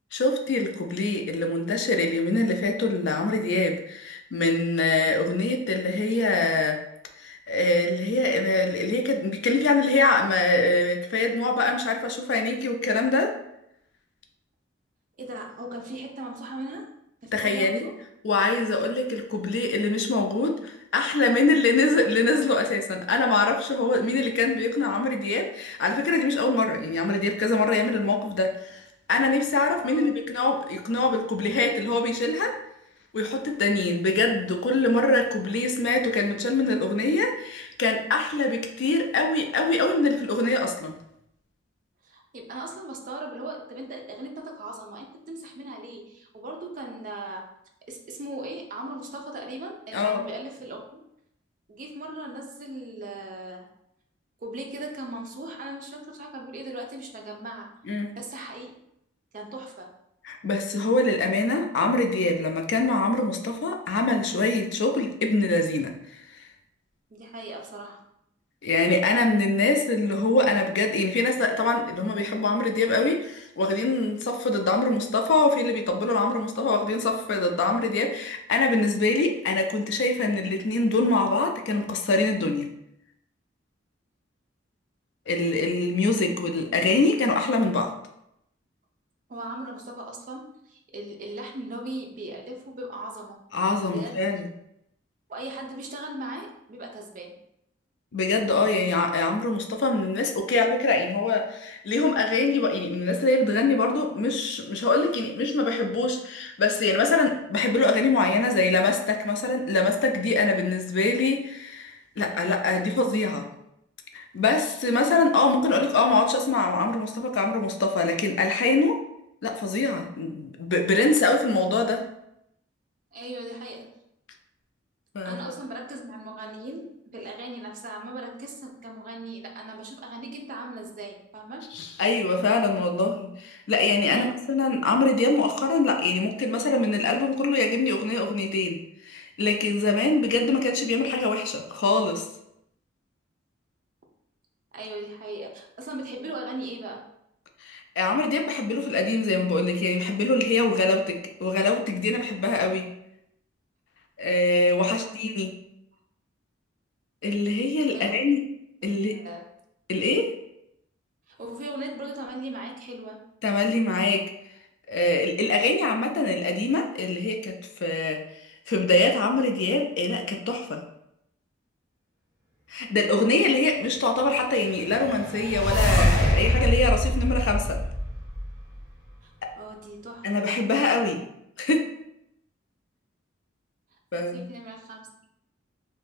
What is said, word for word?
شفت الكوبليه اللي منتشر اليومين اللي فاتوا لعمرو دياب من آه، أغنية اللي هي آه، اللي هي اللي هي كانت بيتكلم فيها عن اللي هي ع- ما- آه، كفاية دموع بقى مش عارفة أشوف عينيكي والكلام ده. ايه ده؟ هو كان في حتة ممسوحة منها؟ كانت في أغنية تخيلي. ممسوحة؟ وعايزة أقولك الكوبليه اللي مش موجود أحلى من اللي نزل اللي نزله أساسا. أنا معرفش هو مين اللي كان بيقنع عمرو دياب. على فكرة دي مش أول مرة، يعني عمرو دياب كذا مرة يعمل الموقف ده. أنا نفسي أعرف مين اللي بيقنعه يقنعه بالكوبليهات اللي هو بيشيلها ويحط التانيين. بجد كل مرة كوبليه سمعته كان متشال من الأغنية كان أحلى بكتير قوي قوي قوي من اللي في الأغنية أصلا. يبقى انا اصلا بستغرب اللي هو طب انت الاغاني بتاعتك عظمه انت بتمسح منها ليه؟ وبرده كان آه، اس- اسمه ايه، عمرو مصطفى تقريبا اللي كان اه. بيألف في الاغنيه. جه في مره نزل آه، كوبليه كده كان ممسوح، انا مش فاكره بصراحه كان بيقول ايه دلوقتي، مش مجمعه. مم. بس حقيقي كان تحفه. بس هو للأمانة عمرو دياب لما كان مع عمرو مصطفى عمل شوية شغل ابن لذينة. دي حقيقه بصراحه. يعني انا من الناس اللي هو انا بجد، يعني في ناس لأ طبعا اللي هم بيحبوا عمرو دياب قوي واخدين صف ضد عمرو مصطفى، وفي اللي بيطبلوا لعمرو مصطفى واخدين صف ضد عمرو دياب. انا بالنسبه لي انا كنت شايفه ان الاتنين دول مع بعض كانوا مكسرين الدنيا. ال- الميوزك والاغاني كانوا احلى من بعض. هو عمرو مصطفى اصلا ال- اللحن اللي هو بي- بيألفه بيبقى عظمه عظمه بجد. فعلا. واي حد بيشتغل معاه بيبقى كسبان. بجد اه، يعني ع- عمرو مصطفى من الناس اوكي على فكره، يعني هو ليهم اغاني بقى- يعني من الناس اللي هي بتغني برضو، مش مش هقول لك يعني مش ما بحبوش. بس يعني مثلا بحب له اغاني معينه زي لمستك مثلا. لمستك دي انا بالنسبه لي لا لا دي فظيعه. بس مثلا اه ممكن اقول لك اه ما اقعدش اسمع عمرو مصطفى كعمرو مصطفى، لكن الحانه لا فظيعه. ب- برنس قوي في الموضوع ده. ايوه دي حقيقه. انا ف- اصلا بركز مع المغنيين في الاغاني نفسها، ما بركزش كمغني، لا انا بشوف اغانيك انت عامله ازاي، فاهمه؟ ايوه فعلا والله. لا يعني انا يعني مثلا عمرو دياب مؤخرا لا، يعني ممكن مثلا من الالبوم كله يعجبني اغنيه اغنيتين. لكن زمان بجد ما كانش بيعمل حاجه وحشه خالص. ايوه دي حقيقه. اصلا بتحبي له اغاني ايه بقى؟ عمرو دياب بحب له في القديم زي ما بقول لك، يعني بحب له اللي هي وغلاوتك. وغلاوتك دي انا بحبها قوي. أه وحشتيني. اللي هي ايوه الاغاني اللي آه، الايه. وفي اغنيه برضه تملي معاك حلوه. تملي معاك. آه، الاغاني عامه القديمه اللي هي كانت في في بدايات عمرو دياب، إيه لا كانت تحفه. ده الأغنية اللي هي مش تعتبر حتى يعني لا رومانسية ولا أي حاجة، اللي هي رصيف نمرة خمسة. اه دي أنا تحفه. بحبها قوي. ف... رصيف نمرة خمسة.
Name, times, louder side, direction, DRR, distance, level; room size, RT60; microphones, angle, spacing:
voice 1, 0.1-6.8 7.2-13.3 17.3-17.9 18.2-28.8 29.1-32.5 33.1-40.9 49.9-50.2 57.9-58.1 60.2-65.9 68.6-82.7 85.3-87.9 93.5-94.5 98.1-113.4 114.1-119.0 119.4-122.0 125.1-125.4 131.7-142.2 147.6-152.9 154.2-155.6 157.2-158.4 158.8-159.2 159.9-160.3 163.4-164.3 164.9-167.5 167.8-168.2 168.7-170.8 172.7-177.8 180.2-181.2 181.6-181.9 184.1-184.4, left 3 dB, 65° left, 4 dB, 0.4 m, -24 dB
voice 2, 15.2-16.9 17.2-17.9 29.8-30.1 42.0-47.5 47.9-51.0 51.7-53.7 54.4-57.7 58.1-58.7 59.3-59.9 67.1-68.1 86.7-86.9 89.3-93.4 93.9-94.3 95.3-97.3 112.3-112.4 112.9-113.0 123.1-123.9 125.2-131.6 134.0-134.4 144.7-147.0 154.7-155.1 157.9-158.4 158.8-159.4 161.3-163.2 179.2-179.3 179.6-180.5 184.1-185.3, right 1 dB, 45° right, 2 dB, 0.4 m, -38 dB
sound 1, 174.7-178.8, equal, 10° right, 1.4 m, -24 dB
2.5 x 2.2 x 3.2 m, 0.78 s
head